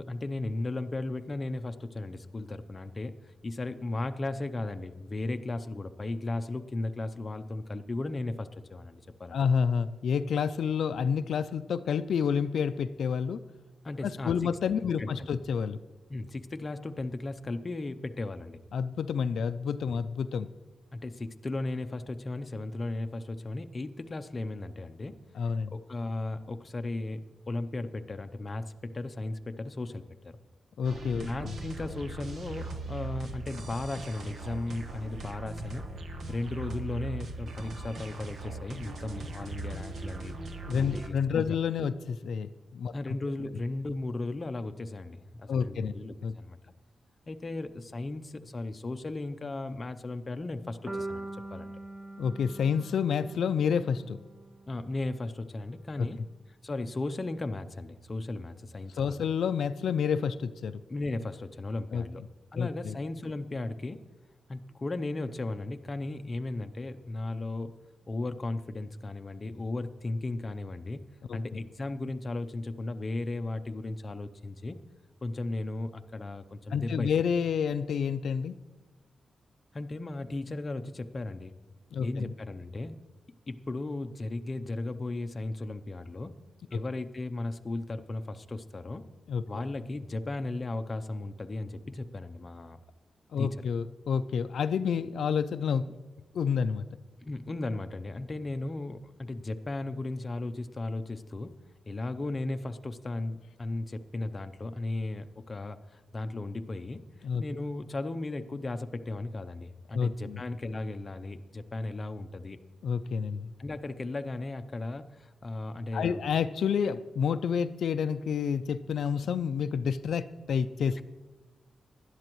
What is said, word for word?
అంటే నేను ఎన్ని ఒలింపియాడ్‌లు పెట్టినా నేనే ఫస్ట్ వచ్చానండి స్కూల్ తరపున. అంటే ఈసారి మా క్లాసే కాదండి. వేరే క్లాసులు గూడా పై క్లాసులు, కింద క్లాసులు వాళ్ళతోని కలిపి గూడా నేనే ఫస్ట్ వచ్చేవాడినండి చెప్పాలంటే. ఆహాహా! ఏ క్లాసుల్లో అన్ని క్లాసులతో కలిపి ఒలింపియాడ్ పెట్టేవాళ్ళు. అంటే ఆ స్ ఆ! స్కూల్ సిక్స్త్ మొత్తానికి మీరు టెన్త్. ఫస్ట్ వచ్చేవాళ్ళు. హ్మ్. Sixth class to tenth class కలిపి పెట్టేవాళ్ళండి. అద్భుతమండి. అద్భుతం. అద్భుతం. అంటే సిక్స్త్‌లో నేనే ఫస్ట్ వచ్చేవాడిని. సెవెంత్‌లో నేనే ఫస్ట్ వచ్చేవాడిని. ఎయిత్ క్లాస్‌లో ఏమైందంటే అండి, అవునండి. ఒక ఒకసారి ఒలింపియాడ్ పెట్టారు. అంటే మ్యాథ్స్ పెట్టారు, సైన్స్ పెట్టారు, సోషల్ పెట్టారు. ఓకే. ఓకే. మ్యాథ్స్ ఇంకా సోషల్‌లో ఆహ్, అంటే బా రాశానండి. ఎగ్జామ్ అనేది బా రాశాను. రెండు రోజుల్లోనే పరీక్షా ఫలితాలు వచ్చేసాయి. మొత్తం ఆల్ ఇండియా ర్యాంక్‌లని రెండు మళ్ళీ రెండు స్కూల్ తరపున రోజుల్లోనే వచ్చేసాయి. ఆ! మొత్తం రెండు రోజులు ఫలితాలు. రెండు, మూడు రోజుల్లో అలాగొచ్చేసాయండి. అసలు రెండు ఓకేనండి. రోజుల్లో ఓకే. వచ్చేసాయన్నమాట. అయితే సైన్స్ సారీ సోషల్ ఇంకా మ్యాథ్స్ ఒలింపియాడ్‌లో నేను ఫస్ట్ వచ్చేసానండి చెప్పాలంటే. ఓకే. సైన్స్, మ్యాథ్స్‌లో మీరే ఫస్టు. ఆ! నేనే ఫస్ట్ వచ్చానండి. కానీ ఓకే. సారీ సోషల్ ఇంకా మ్యాథ్స్ అండి. సోషల్, మ్యాథ్స్, సైన్స్ కాదు. సోషల్‌లో, మ్యాథ్స్‌లో మీరే ఫస్టొచ్చారు. నేనే ఫస్ట్ వచ్చాను ఒలింపియాడ్‌లో. ఓకే. అలాగా ఓకే. సైన్స్ ఒలింపియాడ్‌కి అన్ కూడా నేనే వచ్చేవాడినండి. కానీ ఏమైందంటే నాలో ఓవర్ కాన్ఫిడెన్స్ కానివ్వండి, ఓవర్ థింకింగ్ కానివ్వండి, అంటే ఓకే. ఎగ్జామ్ గురించి ఆలోచించకుండా వేరే వాటి గురించి ఆలోచించి కొంచెం నేను అక్కడ కొంచెం అంటే వేరే దెబ్బైపోయాను. అంటే ఏంటండి? అంటే మా టీచర్ గారొచ్చి చెప్పారండి. ఏం ఓకే. చెప్పారనంటే, ఇప్పుడు జరిగే జరగబోయే సైన్స్ ఒలింపియాడ్‌లో ఓకే. ఎవరైతే మన స్కూల్ తరపున ఫస్టొస్తారో ఓకే. వాళ్ళకి జపాన్ ఎళ్ళే అవకాశం ఉంటది అని చెప్పి చెప్పారండి మా టీచర్. ఓకే. ఓకే. అది మీ ఆలోచనలో ఉందన్నమాట. హ్మ్. ఉందనమాట అండి. అంటే నేను అంటే జపాన్ గురించి ఆలోచిస్తూ, ఆలోచిస్తూ ఎలాగో నేనే ఫస్టొస్తా అన్ అని చెప్పిన దాంట్లో అనే ఒక దాంట్లో ఉండిపోయి, ఓకే. నేను చదువు మీద ఎక్కువ ధ్యాస పెట్టేవాడిని కాదండి. అంటే ఓకే. జపాన్‌కి ఎలాగెళ్ళాలి? జపాన్ ఎలా ఉంటది? ఓకేనండి. అంటే అక్కడికెళ్ళగానే అక్కడ ఆహ్, అంటే అయి యాక్చువల్లీ మోటివేట్ చేయడానికి చెప్పిన అంశం మీకు డిస్ట్రాక్ట్ అయి చేసి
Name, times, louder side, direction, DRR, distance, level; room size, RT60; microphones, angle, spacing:
voice 1, 0.0-9.4 13.8-14.4 14.8-15.3 16.1-18.6 20.9-27.2 27.5-30.4 31.2-35.9 36.3-40.4 40.7-41.5 42.9-46.7 47.3-51.7 54.7-56.2 56.6-59.3 60.9-62.2 62.5-64.0 64.5-67.7 68.1-71.0 71.3-74.8 75.2-77.1 79.7-81.6 82.0-83.0 83.5-86.3 86.7-89.0 89.5-92.8 93.4-93.7 97.2-101.5 101.9-107.0 107.4-112.6 113.6-116.2, left 2 dB, 30° left, 8 dB, 0.6 m, -36 dB
voice 2, 9.3-13.4 14.0-15.8 18.7-20.5 25.4-25.7 30.8-31.5 40.7-42.9 45.5-46.3 52.2-54.2 56.0-56.1 59.0-60.8 61.9-62.1 62.6-62.9 71.3-71.4 76.7-78.6 81.9-82.3 86.7-86.8 89.3-89.4 93.3-95.9 96.3-96.8 107.2-107.4 109.9-110.4 112.8-113.5 115.9-121.0, left 7 dB, 85° left, 11 dB, 0.4 m, -29 dB
sound 1, 30.8-41.1, right 2 dB, 65° right, 1.2 m, -40 dB
sound 2, 50.9-55.0, right 2 dB, 20° right, 1.1 m, -42 dB
19.5 x 11.5 x 3.1 m, 1.2 s
wide cardioid pair, 135°, 0 cm